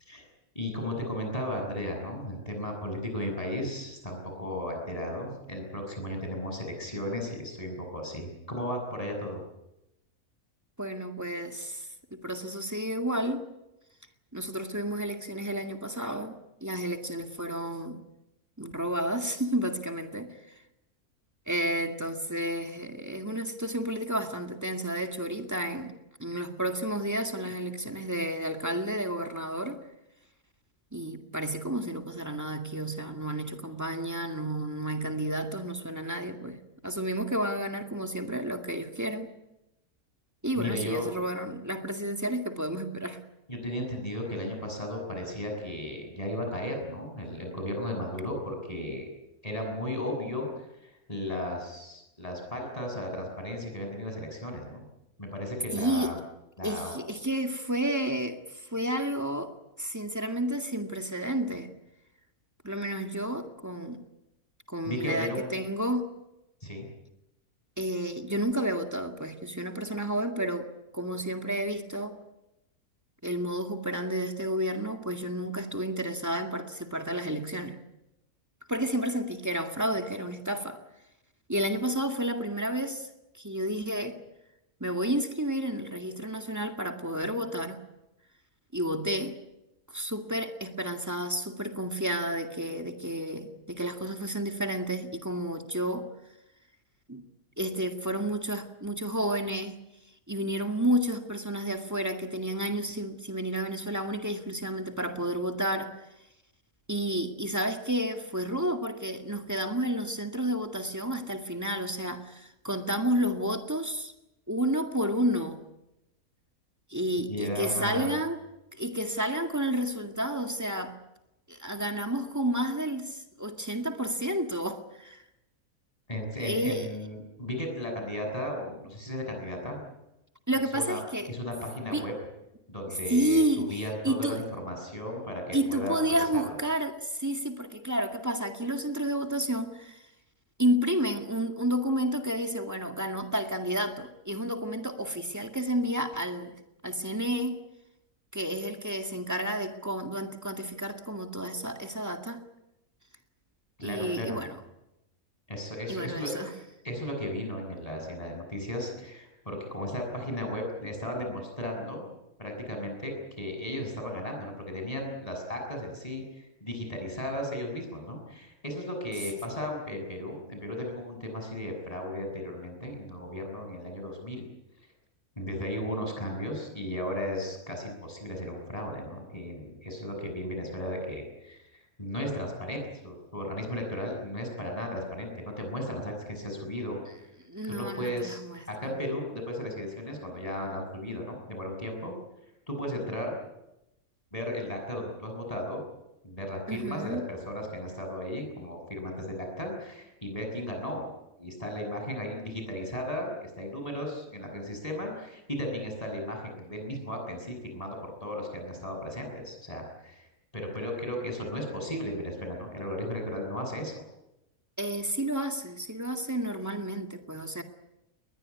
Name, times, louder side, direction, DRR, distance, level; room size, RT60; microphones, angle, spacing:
voice 1, 0.6-9.4 27.4-27.5 40.5-41.1 43.5-49.1 49.4-54.9 55.2-56.1 56.6-57.0 64.8-65.5 66.6-66.9 117.3-118.1 126.1-129.8 130.5-131.0 131.3-132.1 132.7-136.6 153.8-154.4 155.5-156.4 156.8-162.1 162.4-174.5 175.4-181.6 182.0-187.0 187.7-188.4 188.7-192.1 192.7-193.4 194.3-195.8 196.2-201.1 201.4-210.3 210.5-213.9, left 1 dB, 25° left, 3 dB, 7.0 m, -35 dB
voice 2, 10.8-13.5 14.3-18.0 18.6-20.5 21.5-29.8 30.9-39.3 40.4-43.2 55.7-56.2 56.6-61.7 62.6-64.0 64.7-66.1 67.8-72.2 73.2-77.8 78.7-80.8 81.5-83.1 83.4-84.2 84.8-87.8 88.7-89.4 89.9-96.1 97.1-97.2 97.6-99.8 100.3-106.0 106.9-114.1 114.5-115.6 116.9-118.4 118.7-121.0 121.5-125.2 126.4-126.9 130.5-131.3 131.9-132.1 132.9-134.4 135.5-140.0 140.6-147.6 148.3-152.5 153.8-154.6 155.9-156.5 187.4-188.9 196.7-197.3 214.8-217.6, right 1 dB, 10° right, 5 dB, 2.0 m, -31 dB
21.5 x 20.0 x 9.7 m, 0.89 s
omnidirectional pair, 1.5 m